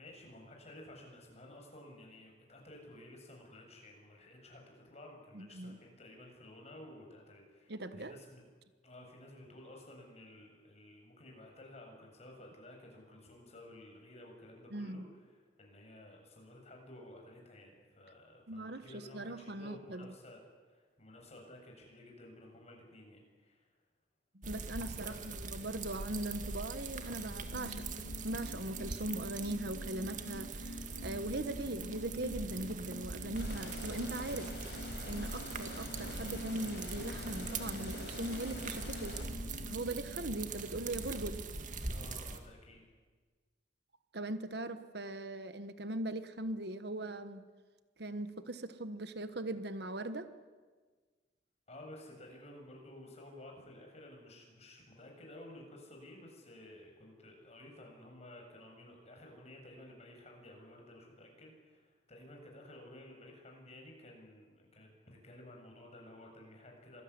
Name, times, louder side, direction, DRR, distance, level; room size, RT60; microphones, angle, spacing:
voice 1, 0.0-8.5 8.8-20.4 20.7-23.7 25.0-25.4 41.9-42.8 51.7-67.0, left 1 dB, 35° left, 1 dB, 7.4 m, -54 dB
voice 2, 5.3-5.8 7.7-8.2 14.7-15.1 18.5-20.1 24.3-27.8 28.2-34.5 35.1-39.1 39.7-41.4 44.1-47.4 48.0-50.3, right 1 dB, 65° right, 11 dB, 1.4 m, -40 dB
sound 1, 24.4-42.4, right 3 dB, 45° right, 2.1 m, -42 dB
sound 2, 27.0-42.1 42.3-42.4, left 1 dB, 80° left, 1.6 m, -48 dB
sound 3, 33.3-39.3, left 2 dB, 65° left, 4.9 m, -48 dB
26.0 x 20.0 x 9.7 m, 1.4 s
head